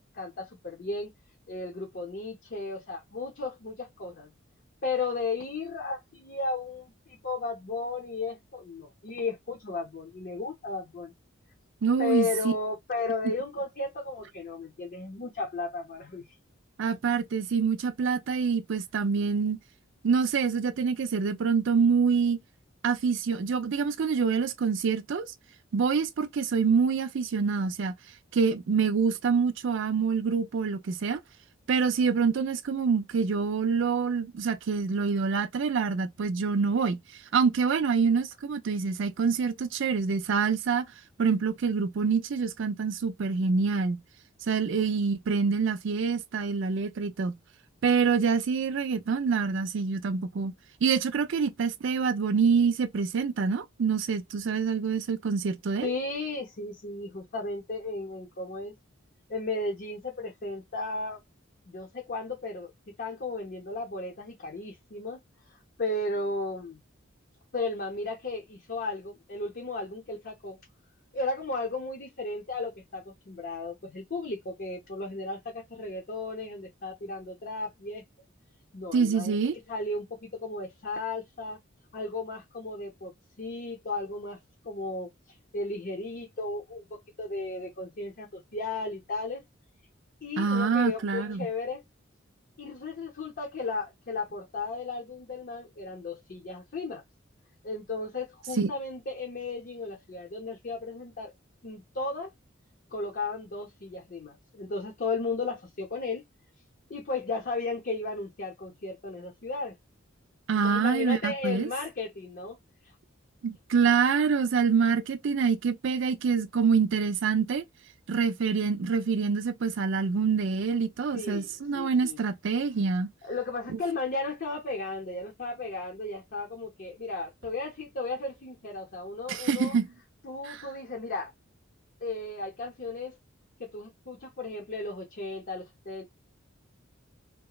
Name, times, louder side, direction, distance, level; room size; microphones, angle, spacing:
voice 1, 0.1-1.1 1.5-4.3 4.8-11.1 12.0-16.3 55.8-58.7 59.3-61.2 61.7-62.7 63.0-65.2 65.5-66.8 67.5-70.6 71.1-78.0 78.7-79.4 79.7-81.6 81.9-84.4 84.6-89.4 90.2-91.8 92.6-97.0 97.6-101.3 101.6-102.3 102.9-106.2 106.9-109.7 110.5-112.6 121.1-121.5 121.7-122.2 123.2-129.7 130.2-131.3 132.0-133.2 133.6-136.0, left 3 dB, 50° left, 0.7 m, -34 dB
voice 2, 11.8-12.5 16.8-19.6 20.0-22.4 22.8-25.3 25.7-27.9 28.3-31.2 31.7-37.0 37.3-40.9 41.2-44.0 44.5-47.4 47.8-50.5 50.8-55.9 78.9-79.6 90.4-91.5 98.6-98.7 110.5-111.7 113.4-117.6 118.1-123.1 123.7-123.8 129.3-129.9 130.5-130.6, right 5 dB, 65° right, 0.4 m, -26 dB
2.9 x 2.0 x 2.2 m
head